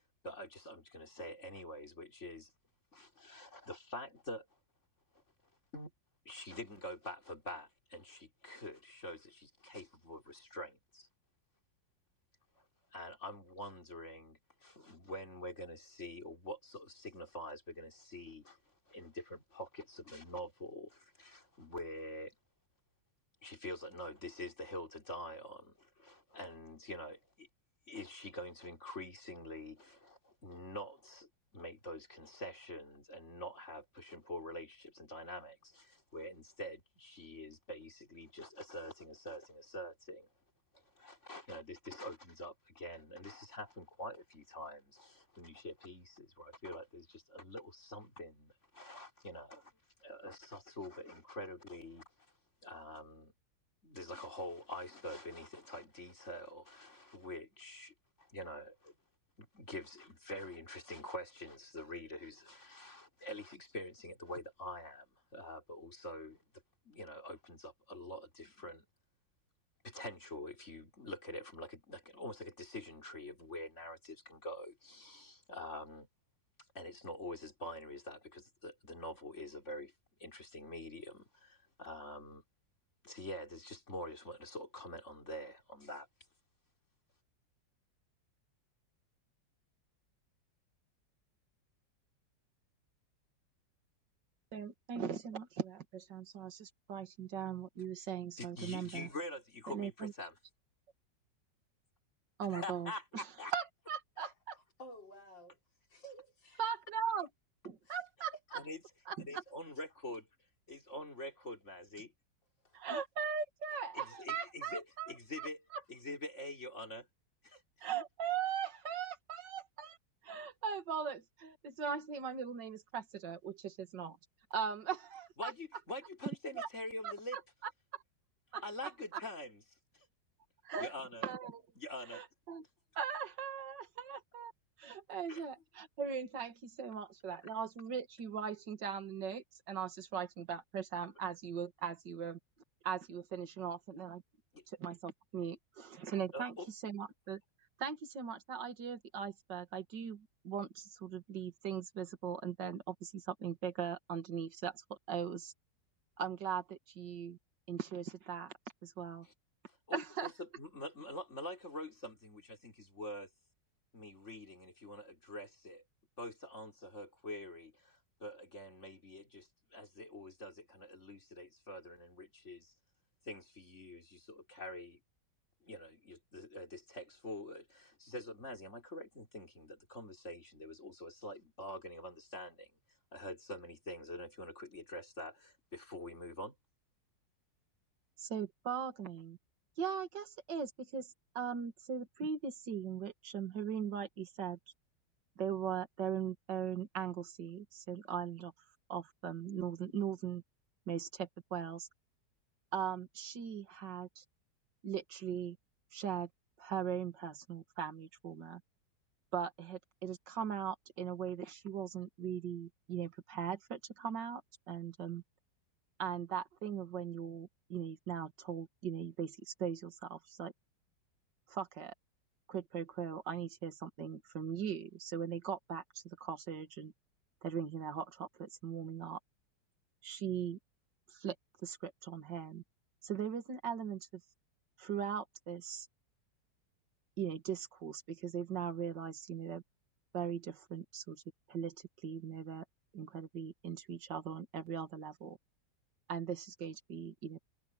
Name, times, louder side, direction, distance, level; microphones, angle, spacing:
voice 1, 0.2-2.5 2.9-4.5 5.1-5.2 5.7-5.9 6.2-11.1 12.6-12.7 12.9-18.6 18.9-22.4 23.4-27.5 27.9-40.3 41.0-49.7 50.0-52.1 52.6-53.3 53.8-59.0 59.4-66.4 66.8-68.9 69.8-76.1 76.7-79.9 80.2-82.4 83.0-86.1 98.4-100.3 102.5-103.5 108.5-108.8 109.2-110.3 110.7-112.1 113.9-115.6 115.9-117.1 117.4-117.9 125.4-127.4 128.6-129.6 129.9-130.1 130.8-131.2 131.8-132.2 135.3-135.4 144.5-144.6 146.3-146.7 159.2-159.3 159.7-163.3 163.9-165.8 166.2-172.7 173.2-175.0 175.6-182.7 183.1-186.5, left 1 dB, 40° left, 4.6 m, -46 dB
voice 2, 94.5-99.1 99.7-100.1 102.4-104.3 106.6-107.3 107.6-108.3 109.1-109.4 112.7-115.8 117.8-120.0 120.2-124.2 124.5-125.5 126.5-126.7 127.0-128.0 128.5-128.6 130.6-130.9 131.2-131.6 132.1-132.6 133.0-134.5 134.8-142.4 142.8-144.2 144.7-147.4 147.8-155.5 156.2-157.4 157.7-158.5 158.8-159.3 159.9-160.3 188.2-189.4 189.8-194.6 195.4-198.5 198.9-200.4 200.9-201.9 202.7-204.2 204.8-205.6 205.9-206.3 206.6-208.6 209.3-214.4 214.7-215.2 216.0-220.5 221.5-221.9 222.5-226.9 227.4-229.2 230.0-230.6 231.1-231.4 231.6-232.6 233.0-234.1 234.8-235.9 237.2-239.6 240.1-241.2 241.5-242.6 242.9-245.4 246.1-247.4, right 7 dB, 70° right, 2.5 m, -40 dB
voice 3, 104.2-105.6 105.9-106.7 107.9-108.0 112.6-112.8, right 1 dB, 75° left, 5.1 m, -54 dB
omnidirectional pair, 2.0 m